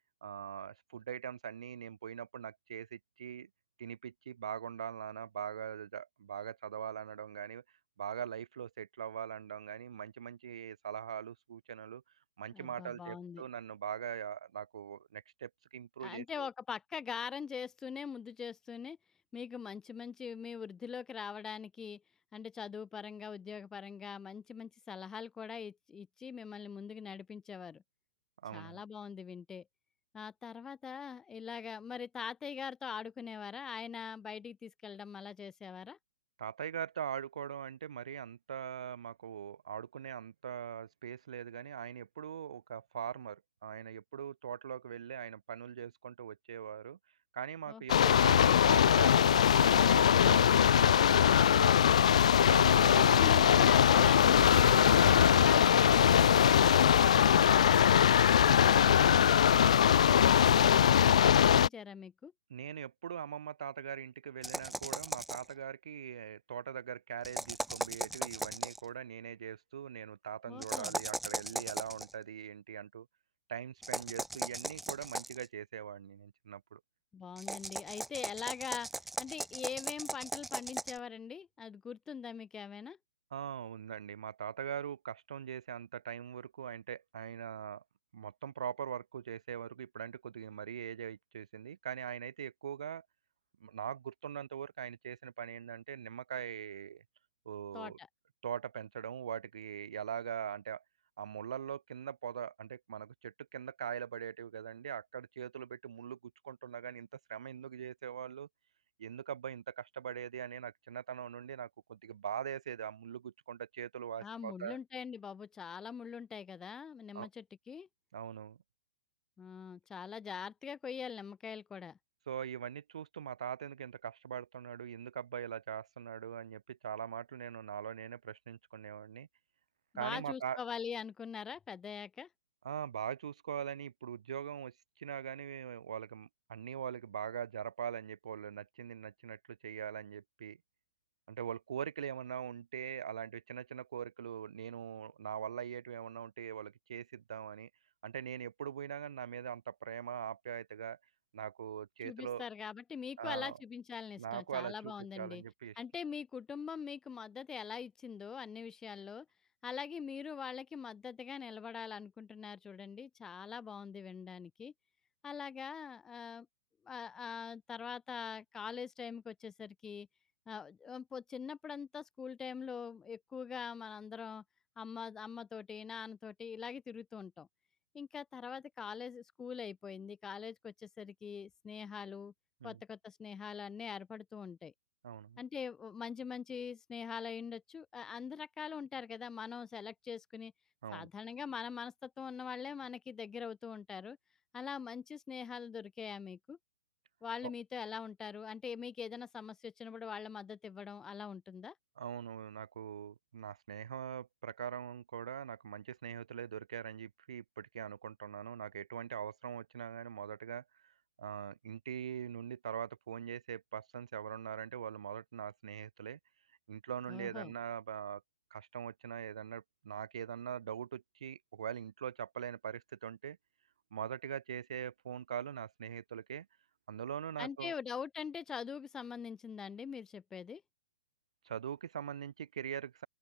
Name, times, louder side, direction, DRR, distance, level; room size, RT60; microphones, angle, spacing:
voice 1, 0.2-3.5 3.8-7.6 8.0-12.0 12.4-16.5 28.4-28.8 36.4-47.0 47.3-52.0 52.5-53.2 62.5-73.1 73.5-76.8 83.3-87.8 88.1-93.0 93.6-97.0 97.4-98.0 98.4-100.8 101.2-108.5 109.0-114.8 117.1-117.3 118.1-118.6 122.3-129.3 129.9-130.6 132.6-140.6 141.3-147.7 148.0-151.0 151.3-152.5 153.2-153.6 154.2-155.8 182.6-182.8 185.0-185.4 190.8-191.1 197.4-197.5 202.0-210.9 211.2-216.2 216.7-218.2 218.5-223.4 223.9-226.5 226.9-227.7 231.4-233.1, right 9 dB, 70° right, 5.2 m, -42 dB
voice 2, 12.5-13.5 16.0-19.0 19.3-22.0 22.3-27.8 28.5-29.6 30.1-36.0 47.7-48.2 52.9-58.1 58.4-62.3 70.5-71.0 77.1-78.9 79.2-83.0 97.7-98.1 114.2-117.9 119.4-122.0 129.9-132.3 152.0-155.4 155.8-159.3 159.6-164.7 165.2-166.5 166.9-170.1 170.5-174.4 174.8-177.5 177.9-182.3 182.6-184.7 185.4-190.5 190.9-194.2 194.5-196.6 197.2-201.7 217.1-217.5 227.4-230.6, left 6 dB, 15° left, 1.8 m, -43 dB
sound 1, 47.9-61.7, left 9 dB, 70° left, 0.3 m, -22 dB
sound 2, 64.4-65.5 67.2-68.9 70.6-72.1 73.8-75.5 77.4-81.0, right 2 dB, 5° right, 0.6 m, -38 dB
open air
hypercardioid pair, 125°, 4 cm